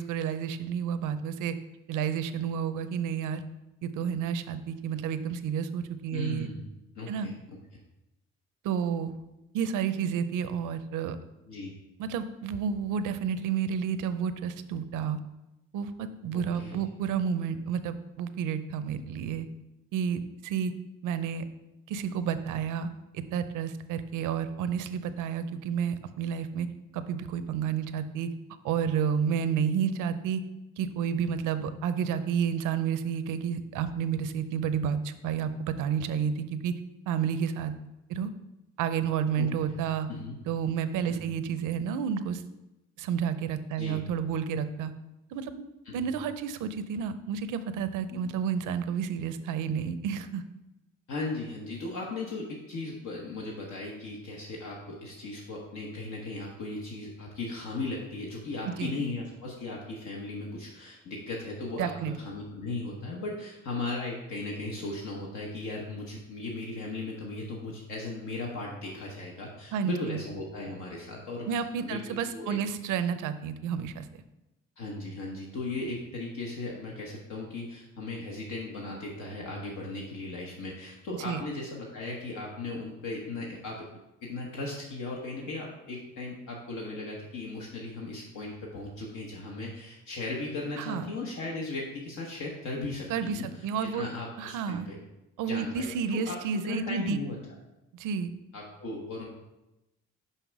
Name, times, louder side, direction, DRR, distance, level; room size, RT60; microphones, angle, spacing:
voice 1, 0.0-1.5 1.9-3.4 3.8-6.5 7.1-7.3 8.6-9.1 9.5-11.2 12.0-15.2 15.7-19.5 19.9-20.7 21.0-21.4 21.9-22.9 23.1-26.7 26.9-28.3 28.6-30.4 30.8-36.7 37.1-37.7 38.1-38.3 38.8-40.1 40.5-42.4 43.0-44.9 45.3-45.5 45.9-50.4 58.8-58.9 61.8-62.1 69.7-70.2 71.5-74.1 81.2-81.4 90.8-91.1 93.1-94.1 94.4-94.9 95.4-97.2 97.9-98.3, right 7 dB, 85° right, 11 dB, 0.6 m, -30 dB
voice 2, 6.1-6.6 6.9-7.6 11.5-11.8 16.3-16.8 39.3-39.8 40.1-40.3 41.0-41.2 43.8-44.0 45.9-46.1 48.1-48.2 51.1-72.6 74.8-83.9 84.2-93.6 93.9-95.0 95.4-97.4 98.5-99.3, left 2 dB, 75° left, -2 dB, 1.2 m, -37 dB
5.6 x 5.5 x 4.7 m, 0.97 s
cardioid pair, 90°, 30 cm